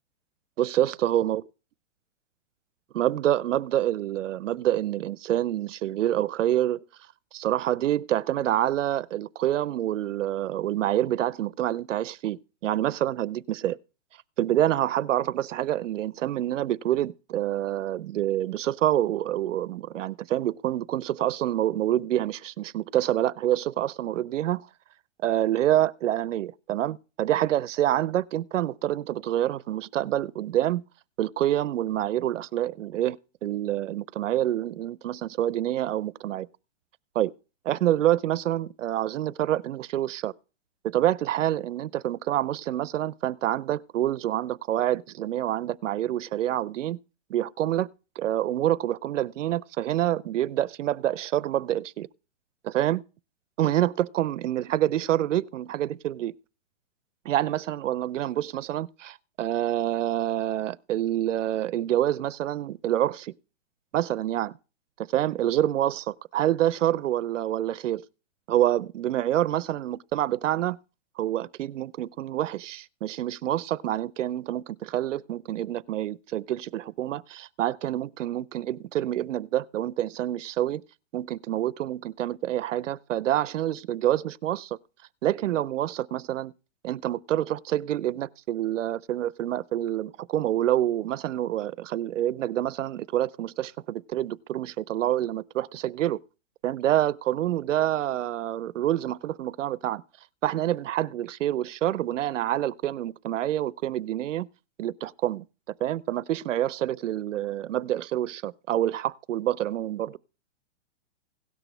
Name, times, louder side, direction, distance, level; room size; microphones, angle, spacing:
voice 1, 0.6-1.4 2.9-6.8 7.3-13.8 14.4-24.7 25.2-30.8 31.2-36.5 37.2-37.3 37.7-40.3 40.8-47.0 47.3-47.9 48.2-52.1 52.6-53.0 53.6-56.3 57.2-63.3 63.9-64.5 65.0-68.0 68.5-70.8 71.2-80.8 81.1-84.8 85.2-86.5 86.8-96.2 96.6-100.0 100.4-104.5 104.8-105.5 105.8-110.2, right 12 dB, 85° right, 0.6 m, -27 dB
17.5 x 6.2 x 3.3 m
hypercardioid pair, 170°, 36 cm